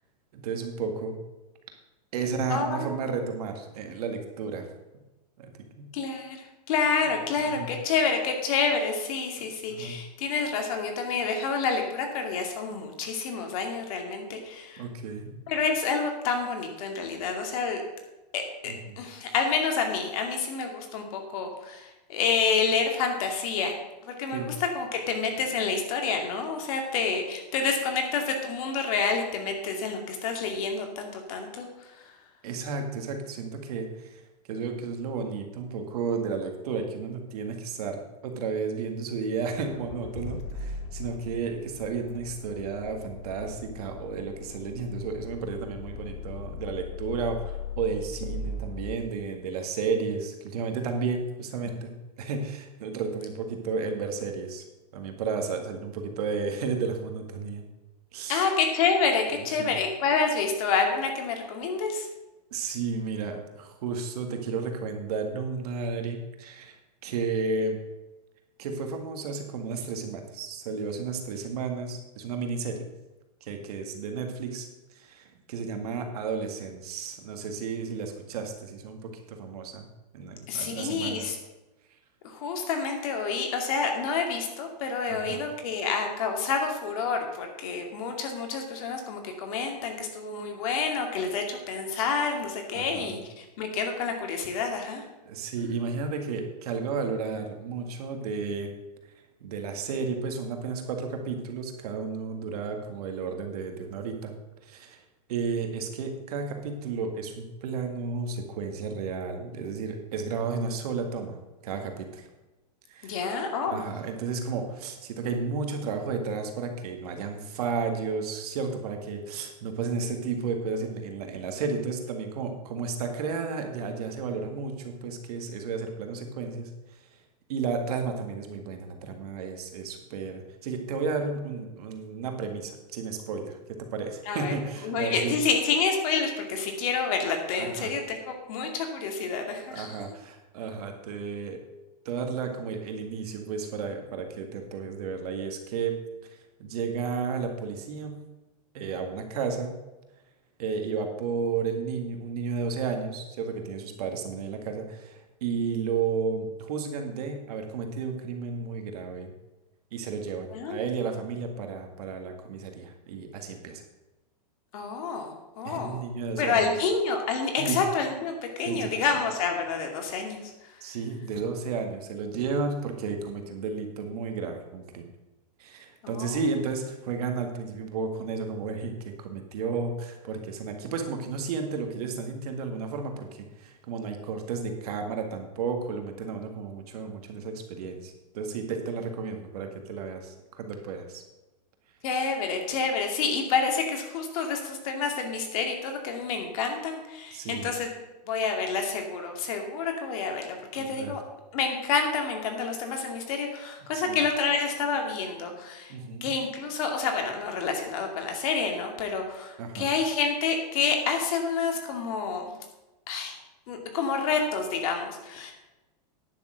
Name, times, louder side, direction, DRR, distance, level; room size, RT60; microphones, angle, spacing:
voice 1, 0.3-1.2 2.1-4.7 5.4-5.5 5.8-5.9 7.4-7.7 9.7-10.0 14.8-15.4 18.6-19.0 24.3-24.5 32.4-34.2 34.5-54.6 54.9-57.6 58.1-58.5 59.3-59.7 62.5-66.8 67.0-67.8 68.6-72.9 73.4-74.7 74.9-79.9 80.1-81.4 85.1-85.4 92.7-93.2 95.3-98.7 99.4-104.3 104.6-105.0 105.3-111.4 111.6-112.3 112.9-113.3 113.7-126.7 127.5-135.4 137.6-137.9 139.7-141.6 142.1-145.9 146.6-148.2 148.7-149.7 150.6-159.3 159.9-163.8 165.6-166.7 167.6-167.8 168.6-169.1 170.8-175.0 175.6-191.2 197.3-197.7 200.7-201.1 203.9-204.2 205.9-206.3 209.6-209.9, right 5 dB, 65° right, 5 dB, 1.9 m, -33 dB
voice 2, 2.5-2.8 5.9-6.4 6.7-14.8 15.5-17.8 18.3-23.8 24.1-31.7 58.3-62.1 80.5-81.4 82.2-95.0 113.0-113.8 134.3-134.5 134.8-140.0 160.5-160.8 164.7-165.9 166.4-170.4 176.0-176.4 192.0-197.9 198.3-201.2 201.5-205.9 206.2-212.4 213.1-213.4 213.7-215.5, left 5 dB, 55° left, 3 dB, 2.4 m, -28 dB
Accelerating revving vroom, 39.3-48.9, left 3 dB, 30° left, 1.4 m, -39 dB
10.0 x 7.1 x 6.5 m, 1.1 s
hypercardioid pair, 130°, 21 cm